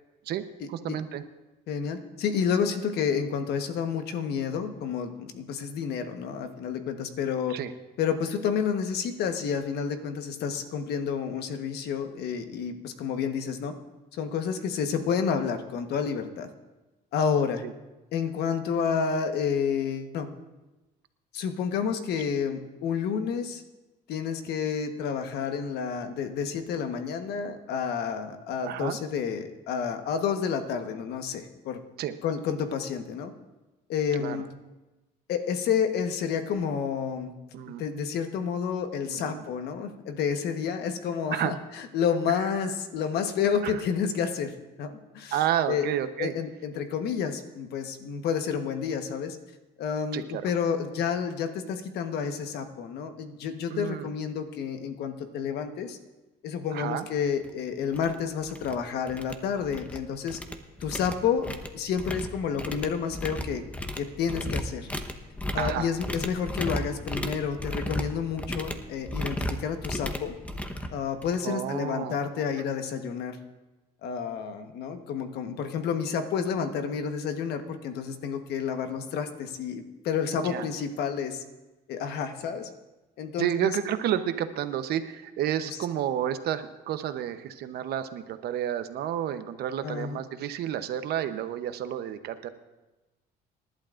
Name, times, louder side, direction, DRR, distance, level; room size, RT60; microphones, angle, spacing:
voice 1, 0.7-1.2 7.5-7.7 17.6-17.7 28.6-29.0 32.0-32.1 34.2-34.4 37.5-37.8 39.1-39.4 41.3-41.5 42.2-42.5 43.6-43.8 45.3-46.3 50.1-50.5 53.7-54.1 56.7-57.1 65.6-65.9 71.4-72.2 80.4-80.7 83.4-92.5, right 10 dB, 70° right, 10 dB, 0.9 m, -30 dB
voice 2, 1.7-7.6 8.0-13.7 14.2-16.5 17.1-17.6 18.1-20.3 21.3-23.6 24.1-31.8 32.2-33.3 33.9-34.5 35.3-37.4 37.8-45.4 45.7-45.9 46.2-49.4 49.8-56.0 56.4-60.4 60.8-63.6 63.9-64.9 65.5-70.3 70.9-73.4 74.0-81.4 81.9-82.7 83.2-83.7 85.7-85.8 89.8-90.2, left 7 dB, 75° left, 7 dB, 1.2 m, -30 dB
sound 1, 57.4-57.5 57.9-58.1 58.4-58.7 59.1-60.0 60.3-71.5, left 1 dB, 10° left, 1.0 m, -35 dB
27.0 x 11.5 x 2.5 m, 1.1 s
cardioid pair, 110°, 17 cm